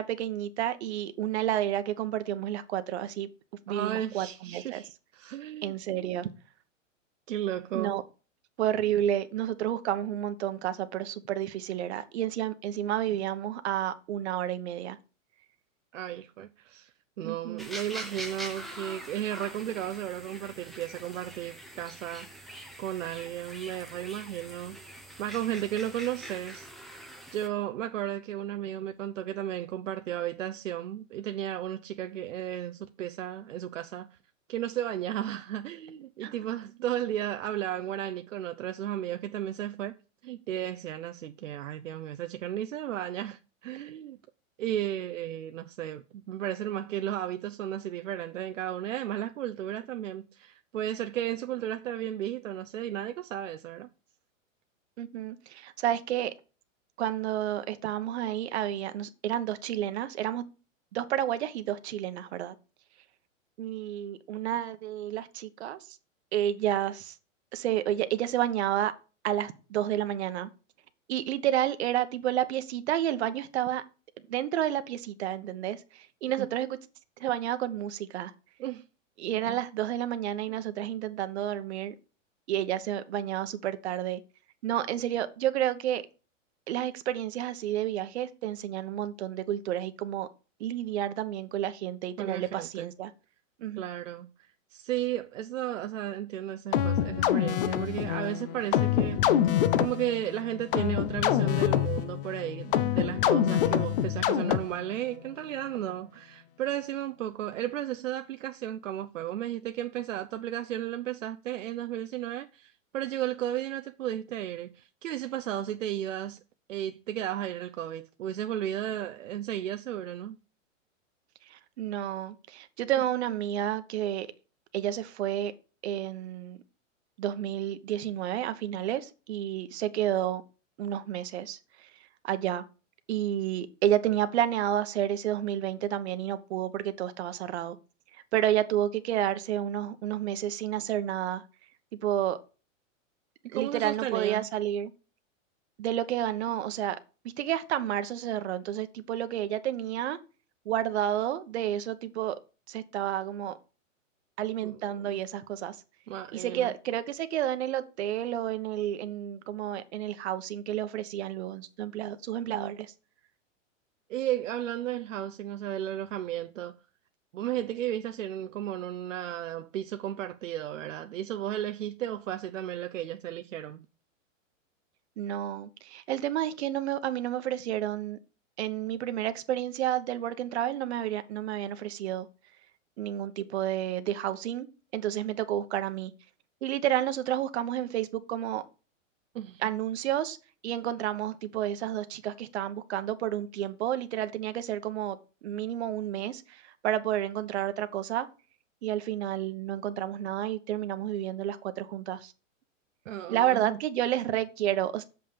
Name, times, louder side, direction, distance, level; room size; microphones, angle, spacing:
voice 1, 0.0-3.3 3.7-4.8 5.6-6.3 7.7-8.0 8.6-15.0 17.2-17.7 36.2-36.3 55.0-56.3 57.0-60.4 60.9-62.5 63.6-66.0 66.3-67.1 67.5-68.9 69.2-70.5 71.1-73.8 74.3-76.8 77.2-78.3 79.2-81.9 82.5-84.2 84.6-86.0 86.7-90.3 90.6-93.1 93.6-93.8 121.5-124.3 124.7-125.5 125.8-126.6 127.2-130.4 130.8-131.9 132.2-132.6 133.1-137.8 138.3-141.4 142.0-142.4 143.5-144.9 145.8-147.0 147.4-150.2 150.6-152.4 152.7-153.5 154.4-155.8 156.3-162.9 175.2-178.2 178.6-182.3 183.0-184.7 184.9-186.1 186.6-188.6 189.6-190.4 190.6-195.2 195.4-198.3 198.8-202.3 203.3-205.0, right 12 dB, 55° right, 1.2 m, -30 dB
voice 2, 3.7-5.8 7.3-7.9 15.9-24.8 25.2-26.7 27.3-34.1 34.5-39.9 40.2-44.2 44.6-53.9 76.4-76.5 78.6-78.9 79.5-79.6 92.2-92.9 93.8-99.2 99.8-116.4 116.7-120.4 143.5-144.5 154.6-154.7 155.0-155.2 156.1-156.7 164.1-166.8 167.3-173.9 189.3-189.6 203.1-203.8, right 12 dB, 70° right, 0.8 m, -34 dB
sound 1, 17.6-27.5, right 1 dB, ahead, 0.8 m, -44 dB
sound 2, 96.7-104.9, left 10 dB, 45° left, 0.9 m, -26 dB
7.5 x 5.7 x 6.8 m
hypercardioid pair, 155°, 39 cm